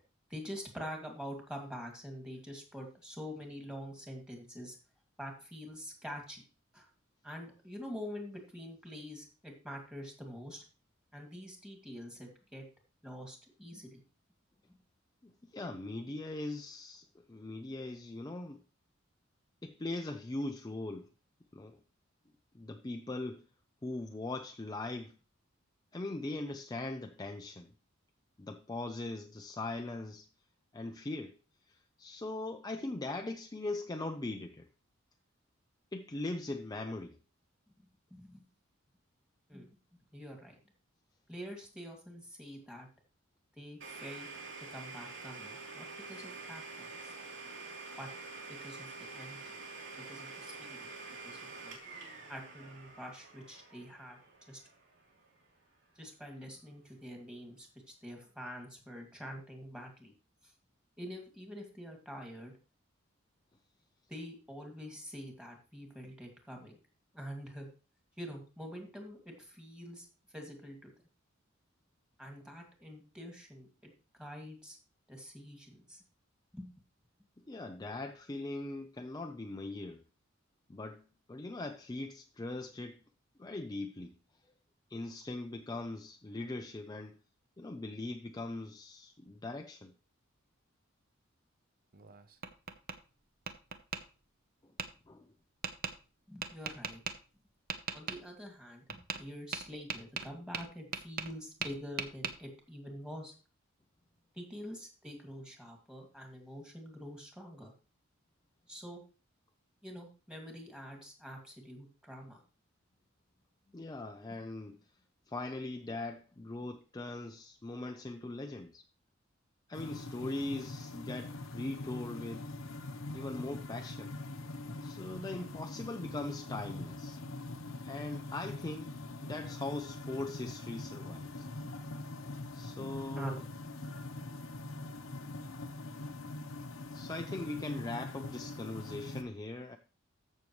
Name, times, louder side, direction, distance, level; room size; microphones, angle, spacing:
voice 1, 0.3-4.8 5.2-6.4 6.7-6.9 7.2-10.6 11.1-12.6 13.0-14.0 14.7-14.8 38.1-38.4 39.5-39.7 40.1-40.6 41.3-42.9 43.6-44.3 44.7-47.1 48.0-48.1 48.5-49.4 49.9-50.9 51.2-51.8 52.3-54.2 54.5-54.6 56.0-60.1 61.0-62.5 64.1-66.8 67.1-67.7 68.2-70.1 70.3-70.9 72.2-73.9 74.2-74.8 75.1-76.0 76.5-76.7 96.3-97.0 97.9-98.8 99.2-103.3 104.3-107.7 108.7-109.0 109.8-112.4 132.7-133.3 133.8-133.9, equal, 5° right, 2.4 m, -46 dB
voice 2, 15.2-18.6 19.6-21.1 21.5-21.8 22.5-23.4 23.8-25.2 25.9-27.7 28.4-30.3 30.7-31.4 31.7-34.7 35.9-37.2 77.5-80.0 80.7-81.0 81.3-83.0 83.4-84.1 84.9-87.2 87.6-89.9 94.6-94.7 95.1-95.3 113.7-114.8 115.3-118.9 119.7-122.5 123.1-124.1 124.8-127.2 127.8-128.9 129.2-131.5 132.5-133.4 136.9-139.8, left 2 dB, 20° left, 0.5 m, -40 dB
Domestic sounds home sounds, 43.8-55.5, right 4 dB, 65° right, 3.2 m, -47 dB
Tap, 91.9-93.0 93.5-94.0 94.8-94.9 95.6-95.9 96.4-97.1 97.7-98.2 98.9-99.2 99.5-101.4 101.6-102.3, right 6 dB, 45° right, 0.8 m, -38 dB
sound 1, 119.7-139.2, left 2 dB, 90° left, 0.9 m, -43 dB
14.0 x 6.5 x 3.2 m
head